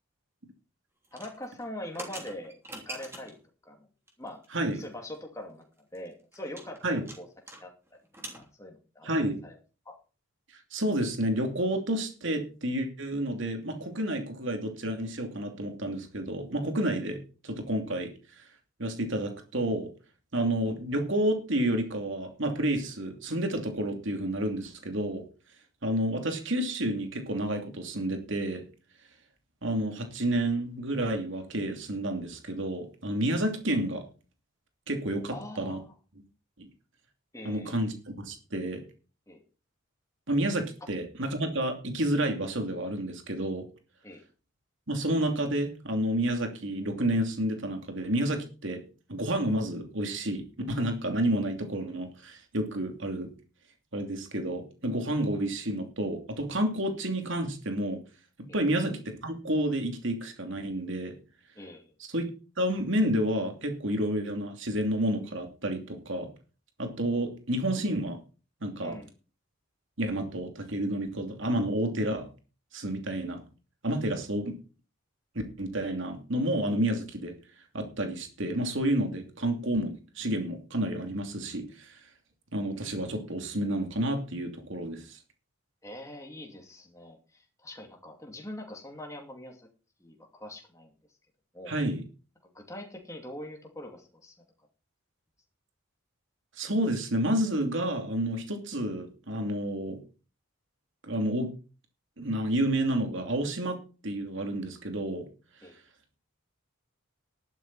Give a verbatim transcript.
田中さんは今まで行かれたりとか、まあ、はい、そういう場所とかの中で、すごい良かった旅行先だったりとか、そういうのってあったりされますか？そうですね、旅行としてっていうので、まあ、国内、国外どちらにしようかなと思ったんですけど、まあ、国内でちょっと今回言わせていただくと、あの旅行っていうよりかは、まあ、プレイス、住んでたところっていうふうになるんですけど、あの私、九州に結構長いこと住んでて、あのはちねんぐらいは計住んだんですけど、あの宮崎県が結構良かったな、ああの感じてまして、ええまあ、宮崎ってなかなか行きづらい場所ではあるんですけど、ええまあ、その中であの宮崎ろくねん住んでた中で、宮崎ってご飯がまず美味しい、まあなんか何もないところのよくあるあれですけど、ご飯が美味しいのと、あと観光地に関しても、やっぱり宮崎って観光で生きていくしかないんで、えそういった面では結構いろいろな自然のものからあったりとか、あと日本神話、なんかえ大和武尊天の大テラスみたいな、天照大みたいなのもあの宮崎であったりして、まあ、そういうので観光も資源もかなりありますし、あの私はちょっとおすすめなのかなっていうところです。ええいいですね。確かになんか、でも自分なんかそんなにあんま宮崎は詳しくないんですけども、はい。なんか具体的にどういうところがすごいおすすめとかですそうですね。まずが、あの、一つ、あの、あの、おな、有名なのが、青島っていうのがあるんですけど、か？え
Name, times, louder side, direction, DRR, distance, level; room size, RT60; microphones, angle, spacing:
sound 1, 1.0-3.4 4.1-4.5 4.8-4.9 5.1-5.2 5.6-7.6 7.9-8.4, right 1 dB, 10° right, 3.0 m, -44 dB
voice 1, 1.1-3.4 3.6-3.9 4.2-7.3 7.6-7.7 8.3-9.1 9.4-9.5 9.8-10.0 35.3-35.9 37.3-37.8 39.3-39.4 44.0-44.2 58.5-58.6 61.5-61.9 68.8-69.1 85.8-89.7 90.0-90.9 91.5-91.7 92.4-94.3 105.6-105.8, left 1 dB, 15° left, 2 dB, 2.6 m, -43 dB
voice 2, 4.5-4.8 6.8-7.0 9.0-9.4 10.7-18.1 18.4-18.5 18.8-19.9 20.3-25.2 25.8-28.6 29.6-34.0 34.9-35.8 36.6-36.7 37.4-38.8 40.3-43.7 44.9-48.8 49.1-53.3 53.9-58.0 58.5-61.1 62.0-62.3 62.6-66.3 66.8-68.2 68.6-69.0 70.0-72.3 72.7-73.4 73.8-74.6 75.6-77.3 77.7-82.0 82.5-85.2 91.7-92.0 96.6-100.0 101.0-101.5 102.2-103.8 104.0-105.3, right 1 dB, 60° right, 5 dB, 2.8 m, -30 dB
12.0 x 11.5 x 4.2 m, 0.35 s
head